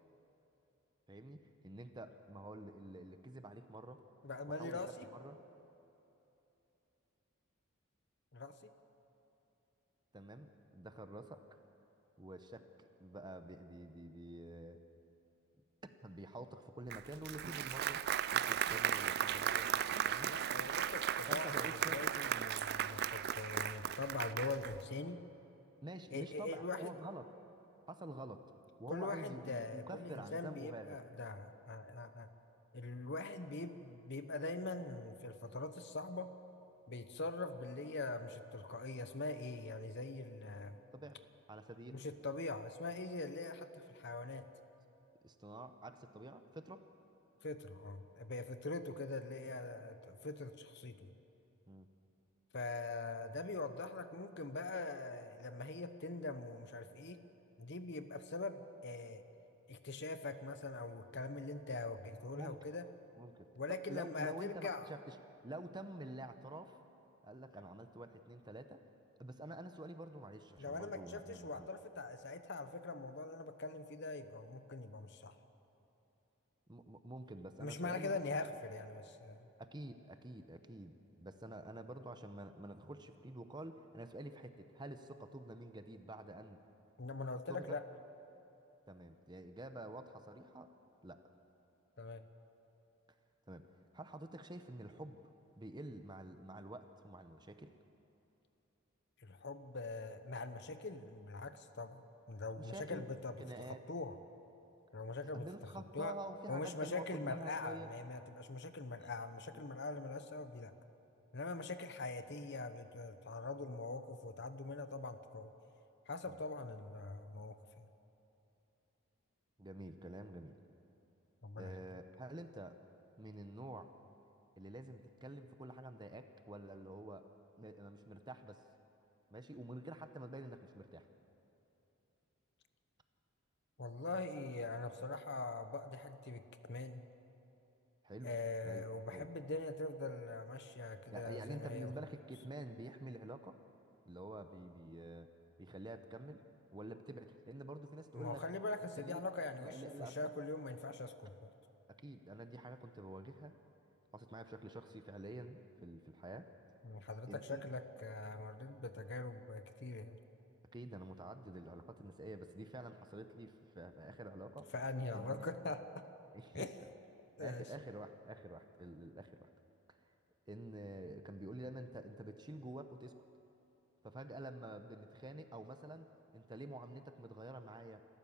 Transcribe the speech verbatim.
فاهمني؟ ان انت ما هو اللي اللي كذب عليك مره بقى مالي وحاول يخبي راسي. مره. راسي. تمام، دخل راسك والشك بقى بي بي بي بي بيحاوطك في كل مكان، واللي كذب مره كذب تاني واللي كذب مره كذب تاني. انا فانت بقيت لسه شاك. قايل ان الطبع اللي هو الانساني ماشي، مش إيه إيه طبع، هو الواحد غلط، حصل غلط كل وهو عايز واحد ي- كل يكفر عن انسان ذنبه هذا. بيبقى ده آه، آه، آه. الواحد بيب- بيبقى دايما في الفترات الصعبة بيتصرف باللي هي مش التلقائية، اسمها ايه يعني، زي ال طبيعي على سبيل مش الطبيعة، اسمها ايه زي اللي هي حتى في الحيوانات. اصطناع عكس الطبيعة، فطرة. فطرة، اه هي فطرته كده اللي هي فطرة شخصيته. مم. فده بيوضح لك ممكن بقى لما هي بتندم ومش عارف ايه، دي بيبقى بسبب آه، اكتشافك مثلا او الكلام اللي انت وجهته لها ممكن وكده. ممكن طب ولكن لو لما لو انت ما هترجع اكتشفتش، لو تم الاعتراف، قال لك انا عملت واحد اتنين تلاتة. بس انا انا سؤالي برضو معلش لو عشان انا ما برضو اكتشفتش يعني واعترفت ع- ساعتها، على فكرة الموضوع اللي انا بتكلم فيه ده يبقى ممكن يبقى مش صح. م- م- ممكن، بس انا مش معنى كده سؤالي اني هغفر يعني، بس اكيد اكيد اكيد. بس انا انا برضو عشان ما, ما ندخلش في قيل وقال، انا سؤالي في حتة هل الثقة تبنى من جديد بعد ان انما انا قلت لك تهدر؟ لا. تمام، يعني اجابة واضحة صريحة، لا. تمام. تمام. هل حضرتك شايف ان الحب بيقل مع ال... مع الوقت ومع المشاكل؟ الحب آه، مع المشاكل بالعكس طبعا، لو مشاكل مشاكل بت- خناقات بتتخطوها، لو مشاكل بتتخطوها بنتخطاها وفي ومش حاجات مشاكل بنواكب منها مرقعة، ما شوية. ما تبقاش مشاكل مرقعة، المشاكل المرقعة اللي ملهاش سبب دي لأ. إنما مشاكل حياتية بتتعرضوا لمواقف وتعدوا منها طبعا تقوي، حسب مم. طبعا المواقف يعني. جميل، كلام جميل. ربنا أه يخليك. هل انت من النوع اللي لازم تتكلم في كل حاجة مضايقاك، ولا اللي هو م- انا مش مرتاح بس ماشي ومن غير حتى ما تبين انك مش مرتاح؟ والله أنا بصراحة بقضي حاجتي بالكتمان. حلو. زي أه زي وبحب الدنيا تفضل ماشية يع- كده يعني زي انت ما هي بالنسبة لك وخلاص. الكتمان بيحمي العلاقة، اللي هو بي بي آه، بيخليها تكمل، ولا بتبعد؟ لان برضو في ناس ما هو تقول لك خلي بالك، أصل دي خليك. علاقة يعني لا وش لا في لا وشها اسمع. كل يوم، ما ينفعش أسكت برضه. اكيد انا دي حاجة كنت بواجهها، حصلت معايا بشكل شخصي فعليا في ال- في الحياة. يعني حضرتك ان شكلك آه، مريت بتجارب كتير يعني. اكيد انا متعدد العلاقات النسائيه، بس دي فعلا حصلت لي في, في, في اخر علاقه. فأنهي ان علاقة؟ اخر ماشي. اخر واحد اخر واحد ال- الاخر واحد ان كان بيقول لي دايما انت انت بتشيل جواك وتسكت. ففجاه لما بنتخانق او مثلا انت ليه معاملتك متغيره معايا،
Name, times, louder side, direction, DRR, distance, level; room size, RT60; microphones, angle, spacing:
voice 1, 1.1-4.0 4.5-5.4 10.1-11.4 12.2-14.8 15.8-18.0 18.3-20.3 21.3-22.1 22.9-23.0 25.8-27.3 27.9-28.4 28.8-31.0 40.9-41.2 41.5-42.0 45.2-46.8 51.7-51.9 62.3-62.6 63.2-65.2 65.4-66.8 67.2-68.8 69.2-71.7 76.7-78.1 79.6-86.6 87.5-87.6 88.9-90.7 91.0-91.2 93.5-93.7 93.9-95.2 95.6-97.7 102.6-103.0 103.4-103.8 105.3-107.9 109.0-109.1 109.5-109.6 116.3-116.4 119.6-120.6 121.6-122.8 123.2-123.9 124.6-127.3 127.6-128.7 129.3-131.1 138.0-138.3 138.6-138.8 139.1-139.3 141.1-143.6 144.1-145.3 145.6-146.4 146.7-148.4 149.0-149.2 149.6-150.2 151.9-153.6 154.1-156.5 157.3-157.6 160.7-164.7 165.1-165.4 166.3-166.6 167.4-169.5 170.0-170.1 170.5-173.1 174.0-178.0, right 1 dB, 20° right, 9 dB, 0.8 m, -49 dB
voice 2, 4.2-5.1 8.3-8.5 20.3-25.2 26.1-27.0 28.9-32.3 32.7-36.3 36.9-40.8 41.9-44.4 47.4-51.1 52.5-57.2 57.6-59.2 59.7-62.9 63.5-64.9 70.6-75.3 77.6-79.5 87.0-87.8 92.0-92.2 99.2-104.2 104.9-105.5 105.9-106.1 106.5-110.7 111.3-115.5 116.1-117.9 121.4-121.7 133.8-136.4 136.7-137.0 138.2-141.9 148.1-151.5 156.8-160.2 164.7-165.8 166.5-166.7 167.4-167.7, left 3 dB, 50° left, 10 dB, 0.9 m, -43 dB
Applause, 16.9-24.8, right 9 dB, 45° right, 0.3 m, -36 dB
27.0 x 14.5 x 7.2 m, 3.0 s
head